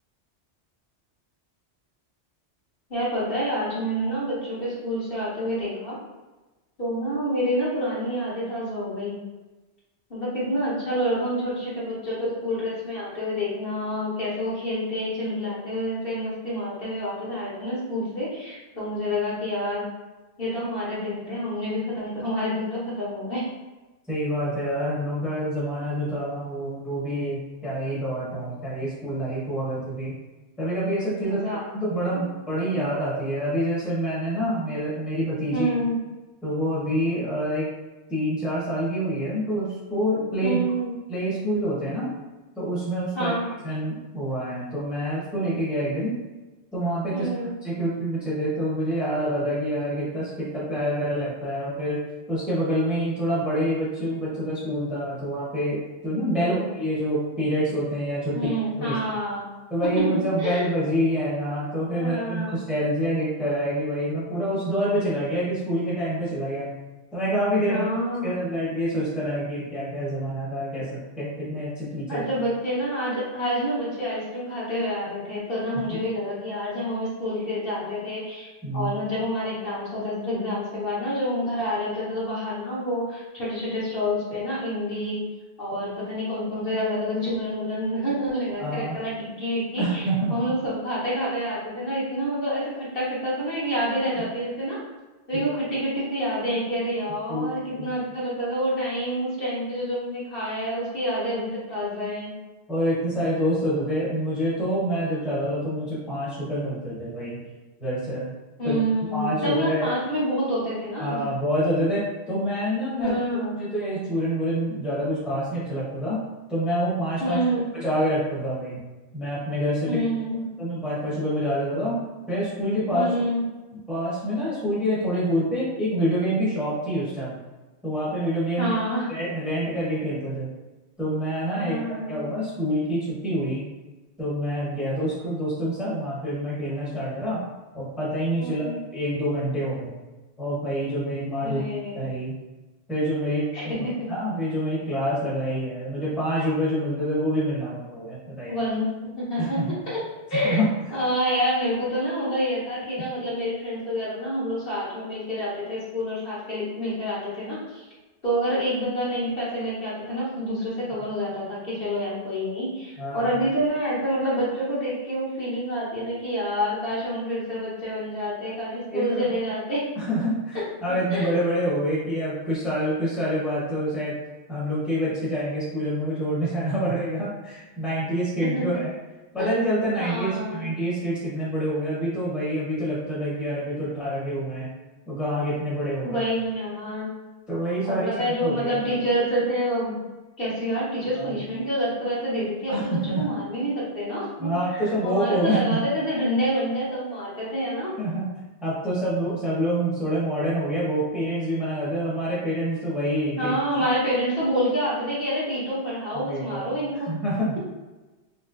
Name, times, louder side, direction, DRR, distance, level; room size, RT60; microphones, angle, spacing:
voice 1, 2.9-6.0 6.8-9.1 10.1-19.8 20.4-23.4 31.2-31.6 32.1-32.2 35.5-36.0 40.4-40.9 43.1-43.5 47.1-47.5 56.4-56.7 58.3-59.5 59.9-60.1 60.4-60.6 62.0-62.5 67.7-68.3 72.1-85.2 85.6-94.8 95.3-102.3 108.6-111.3 113.0-113.5 117.2-117.6 119.9-120.4 122.9-123.4 128.6-129.0 131.5-132.3 138.4-138.8 141.4-142.0 143.5-143.9 148.5-150.0 150.3-150.6 150.9-157.9 158.2-169.8 170.5-170.6 171.1-171.3 178.5-178.7 179.4-179.5 180.0-180.7 186.0-187.1 187.8-189.9 190.4-197.9 203.4-207.1, equal, 55° left, -8 dB, 1.3 m, -28 dB
voice 2, 24.1-30.1 30.6-31.4 31.7-35.7 36.4-37.7 38.1-40.6 41.1-42.1 42.6-43.3 43.6-46.2 46.7-47.3 47.6-59.0 59.7-66.7 67.1-67.9 68.2-72.3 75.9-76.0 78.6-78.9 88.6-89.0 89.8-90.5 95.3-95.5 97.3-97.9 102.7-107.4 107.8-108.3 108.6-108.8 109.1-109.9 111.0-113.1 113.6-116.2 116.5-117.4 117.7-118.8 119.1-120.0 120.6-123.1 123.7-127.4 127.8-128.7 129.1-130.5 131.0-131.8 132.1-133.6 134.2-137.4 137.7-139.9 140.4-141.6 141.9-142.4 142.9-143.8 144.1-148.6 149.4-149.8 150.3-150.7 163.0-163.3 168.9-169.3 170.0-174.2 174.5-178.9 179.3-184.7 185.1-186.2 187.5-188.1 188.4-188.8 191.2-191.4 192.7-193.3 194.4-195.8 198.0-198.3 198.6-203.5 206.1-206.7 207.1-207.6, equal, ahead, -8 dB, 0.9 m, -27 dB
3.1 x 3.0 x 2.5 m, 1.1 s
omnidirectional pair, 1.2 m